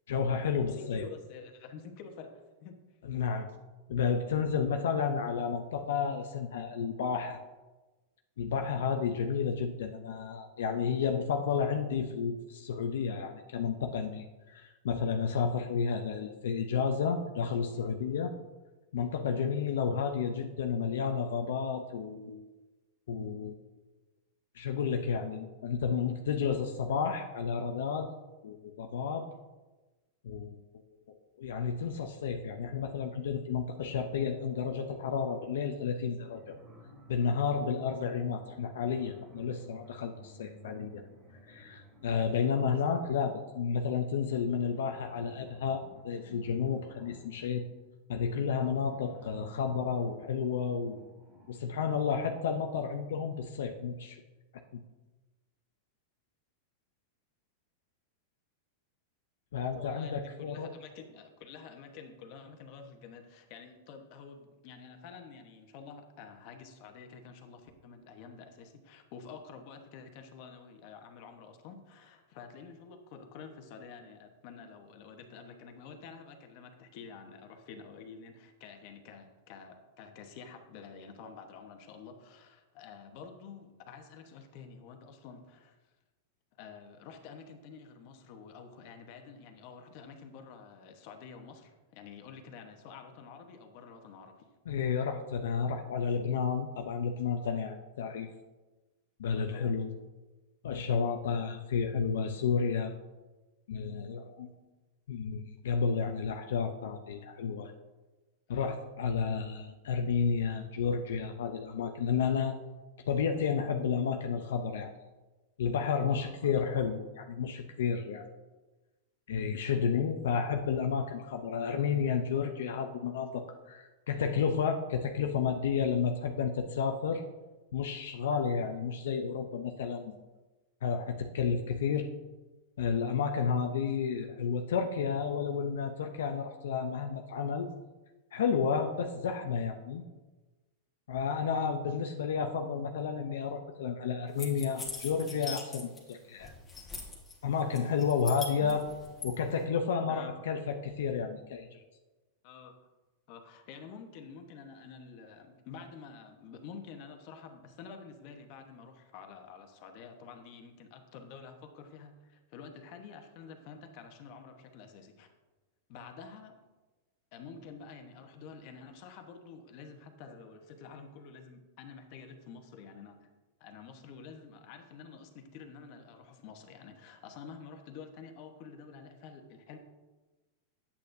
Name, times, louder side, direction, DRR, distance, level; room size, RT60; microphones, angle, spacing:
voice 1, 0.1-1.0 3.1-3.5 3.9-7.4 8.4-18.3 18.9-22.4 23.1-23.6 24.5-28.1 28.4-29.3 30.2-30.6 31.4-36.6 37.1-41.0 41.5-47.6 48.1-51.0 51.5-54.2 59.5-60.7 94.7-98.3 99.2-99.9 100.6-102.9 103.7-104.5 105.1-107.7 108.5-112.6 113.1-114.9 115.6-118.3 119.3-127.2 127.7-130.1 130.8-132.1 132.8-137.7 138.3-140.0 141.1-146.5 147.4-148.8 149.2-151.8, left 6 dB, 85° left, 5 dB, 0.5 m, -31 dB
voice 2, 0.7-2.8 4.5-4.7 59.7-85.8 86.5-94.5 99.3-99.8 101.3-101.4 108.5-108.8 116.1-116.6 119.8-120.1 126.0-126.1 148.6-148.8 150.1-150.3 152.4-152.7 153.3-165.3 165.9-166.6 167.3-173.3 173.6-179.8, left 5 dB, 50° left, 5 dB, 1.0 m, -49 dB
sound 1, 33.9-35.6 36.2-43.4 44.4-51.8, equal, 30° right, 1.9 m, -56 dB
Key noises, 144.4-146.1 146.4-147.3 147.7-149.3, left 5 dB, 15° left, 1.6 m, -41 dB
8.4 x 8.3 x 2.6 m, 1.2 s
supercardioid pair, 145°, 0 cm